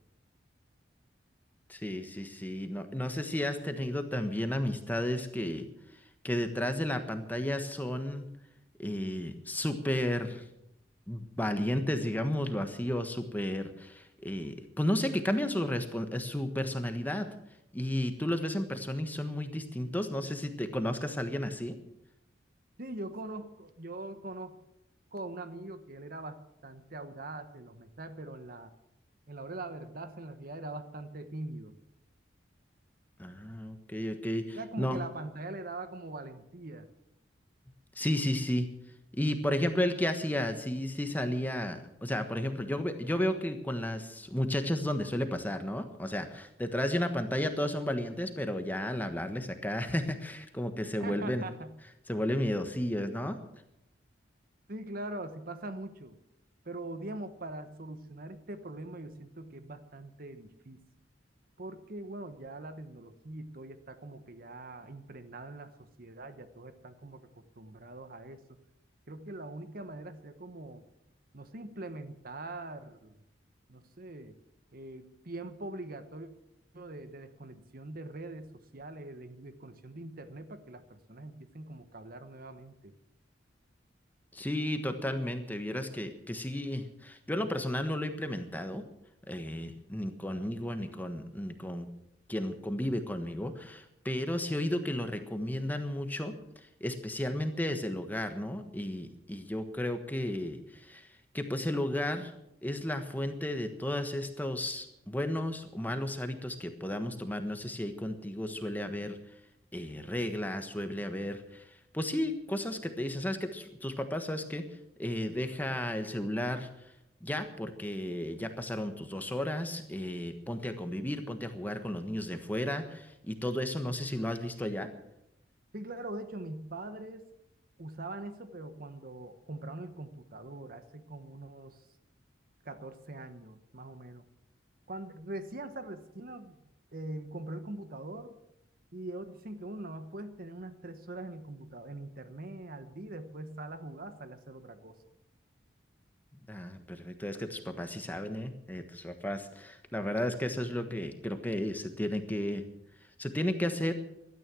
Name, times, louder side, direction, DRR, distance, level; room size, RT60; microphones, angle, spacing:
voice 1, 1.7-5.7 6.2-8.2 8.8-10.4 11.1-17.3 17.7-21.8 33.2-35.0 37.9-38.7 39.2-51.4 52.1-53.4 84.3-88.8 89.3-91.9 92.3-96.3 96.8-102.3 102.6-109.2 109.7-111.6 111.9-114.6 115.0-116.7 117.2-124.9 146.5-152.6 153.2-153.9, left 1 dB, 10° left, 7 dB, 1.3 m, -33 dB
voice 2, 22.8-24.6 25.1-28.7 29.3-31.8 34.5-36.9 51.0-51.7 54.7-56.2 56.6-60.8 61.6-68.6 69.1-70.8 71.3-73.2 73.7-74.4 74.7-76.3 76.7-82.9 125.7-127.3 127.8-131.9 132.6-134.2 134.9-138.4 138.9-145.0, right 2 dB, 50° right, 10 dB, 1.1 m, -42 dB
16.5 x 12.5 x 6.2 m, 0.81 s
head